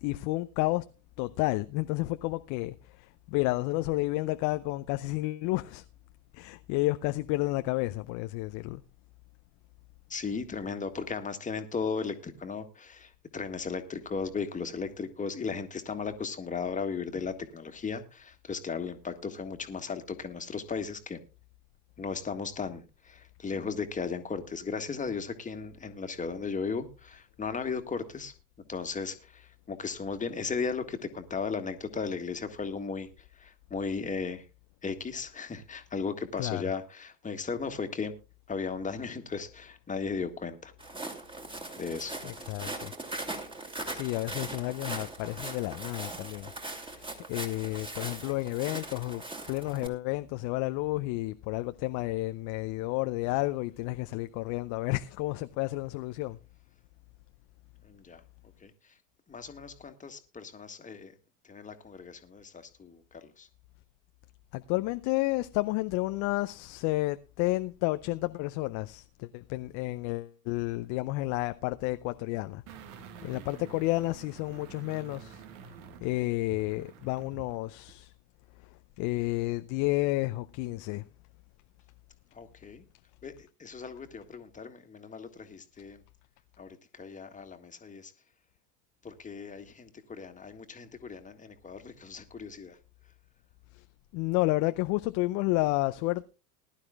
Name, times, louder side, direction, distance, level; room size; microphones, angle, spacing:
voice 1, 0.0-0.8 1.2-2.7 3.3-5.8 6.3-8.8 36.4-36.6 42.2-42.9 43.8-46.5 47.3-49.2 49.5-56.4 64.5-72.6 73.2-75.4 76.0-78.1 79.0-81.0 94.1-96.2, left 20 dB, 40° left, 0.6 m, -31 dB
voice 2, 10.1-21.2 22.0-28.3 28.7-33.1 33.4-34.4 34.8-38.1 38.5-40.7 41.8-42.1 57.8-58.2 58.6-58.7 59.3-61.1 61.5-62.5 62.8-63.5 82.3-82.8 83.2-86.0 86.6-86.7 87.0-88.1 89.0-92.8, left 5 dB, 15° left, 1.8 m, -36 dB
Walk footsteps, 40.8-49.9, right 2 dB, 10° right, 2.4 m, -40 dB
sound 1, 72.7-77.6 77.9-78.0, right 8 dB, 55° right, 1.7 m, -49 dB
20.0 x 11.5 x 2.4 m
figure-of-eight pair, 85°, 45 cm